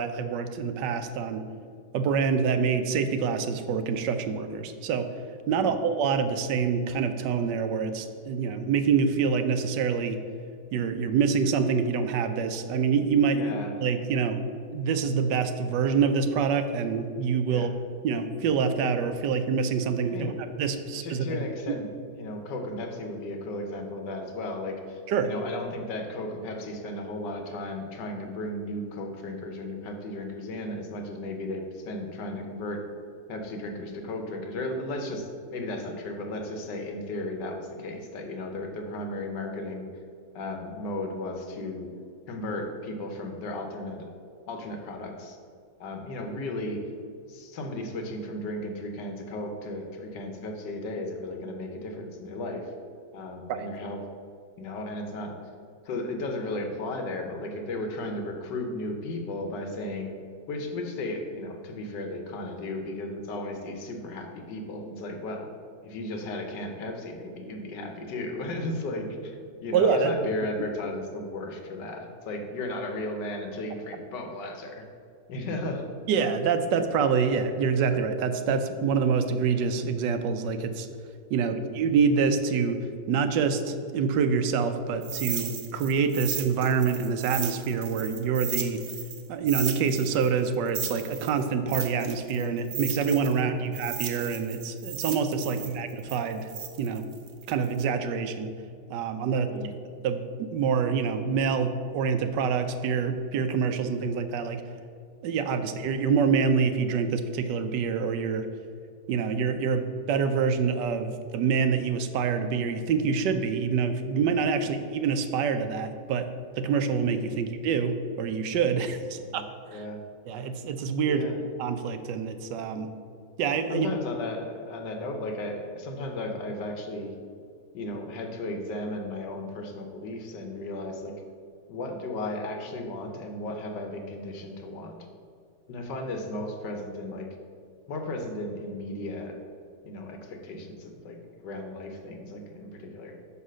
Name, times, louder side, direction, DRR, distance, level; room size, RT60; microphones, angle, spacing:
voice 1, 0.0-1.4 1.9-5.1 5.5-10.2 10.7-13.5 13.8-14.4 14.7-17.7 18.0-20.3 20.6-21.4 25.1-25.3 53.5-53.7 69.7-70.1 76.1-80.9 81.3-82.8 83.1-88.8 89.3-96.5 96.8-97.1 97.5-98.5 98.9-99.5 100.0-104.6 105.2-108.5 109.1-116.3 116.6-119.4 119.7-119.8 120.3-121.3 121.6-122.9 123.4-123.9, right 6 dB, 80° right, 9 dB, 1.2 m, -26 dB
voice 2, 13.2-13.7 17.5-17.7 20.1-20.4 21.0-21.9 22.1-32.8 33.3-39.9 40.3-41.9 42.3-44.1 44.5-45.4 45.8-46.8 47.3-52.7 53.1-54.0 54.6-55.4 55.8-60.1 60.5-65.5 65.8-74.8 75.3-75.9 81.3-81.6 93.3-93.6 95.4-95.6 99.4-99.7 114.6-114.7 117.3-117.5 119.1-119.4 119.7-120.0 121.0-121.4 123.7-127.1 127.7-131.1 131.7-135.0 135.7-137.3 137.9-139.4 139.8-141.2 141.4-143.2, left 1 dB, 80° left, 3 dB, 1.6 m, -35 dB
sound 1, 85.0-89.2 89.5-93.4 93.7-97.8, right 7 dB, 60° right, 0.7 m, -35 dB
5.8 x 5.5 x 6.3 m, 2.3 s
omnidirectional pair, 1.9 m